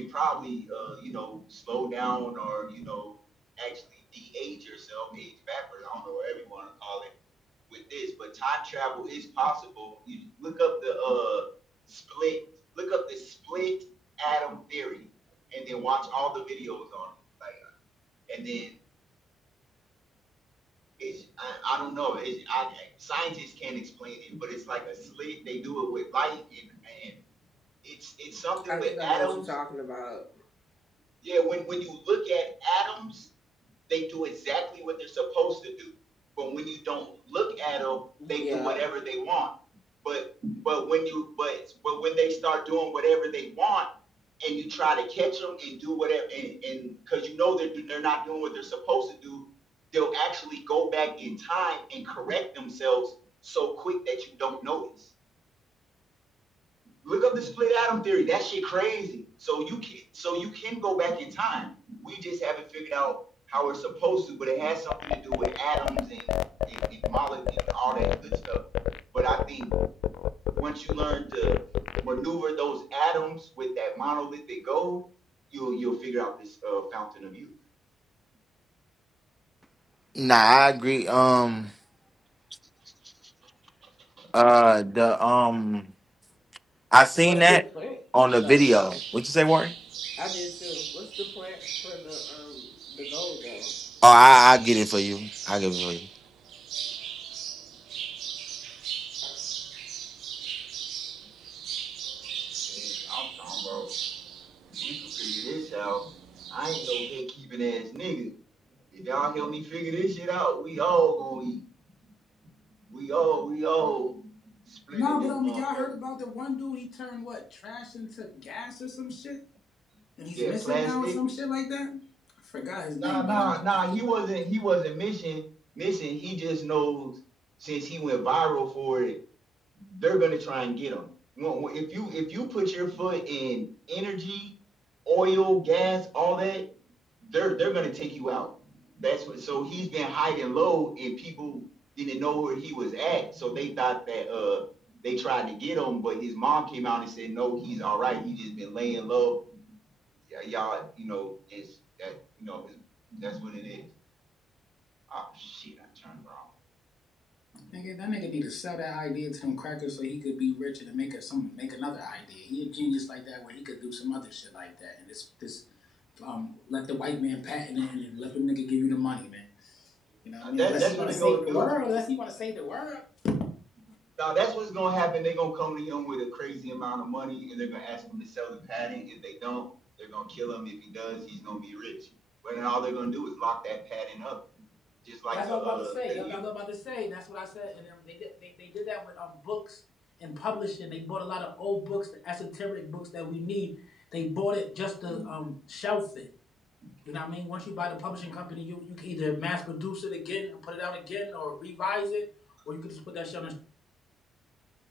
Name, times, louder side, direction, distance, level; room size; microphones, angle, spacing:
voice 1, 0.0-3.1 3.6-3.7 4.1-7.1 7.7-11.4 11.9-12.4 12.8-13.7 14.2-15.0 15.5-17.1 17.4-17.6 18.3-18.7 21.0-27.1 27.8-29.4 31.2-33.3 33.9-35.9 36.4-38.0 38.3-39.5 40.0-43.9 44.4-49.4 49.9-53.1 53.4-55.1 57.0-63.1 63.5-66.2 66.7-67.4 67.7-68.6 69.1-69.7 70.6-71.6 72.0-75.0 75.5-77.5 84.2-84.3 102.7-103.9 104.8-106.0 106.5-108.3 108.9-111.6 112.9-114.2 114.7-115.9 120.3-121.1 123.0-125.4 125.8-127.1 127.6-129.2 129.8-131.1 131.4-134.5 135.1-136.6 137.2-138.5 139.0-141.7 142.0-144.6 145.0-149.4 150.3-151.7 152.0-152.1 152.4-152.8 153.1-153.8 155.1-156.4 170.4-171.6 174.2-179.7 180.0-182.0 182.4-184.4 185.1-186.4, right 4 dB, 50° right, 3.0 m, -30 dB
voice 2, 28.7-30.2 38.2-38.8 87.2-88.0 88.4-88.7 90.2-93.7, left 1 dB, 25° left, 2.5 m, -35 dB
long sine, 64.9-72.2, left 12 dB, 85° left, 0.3 m, -27 dB
voice 3, 80.2-81.7 84.3-85.8 86.9-87.6 88.1-89.7 94.0-96.0, right 1 dB, 5° right, 0.3 m, -19 dB
sound 1, 88.3-107.2, right 9 dB, 80° right, 0.9 m, -37 dB
voice 4, 114.9-119.4 120.2-122.0 122.4-123.6 157.7-165.6 166.2-169.9 170.2-173.3 185.3-189.8 190.2-196.3 197.1-202.3 202.7-203.5, left 4 dB, 65° left, 2.4 m, -33 dB
6.5 x 5.4 x 4.9 m
cardioid pair, 90°, 0 cm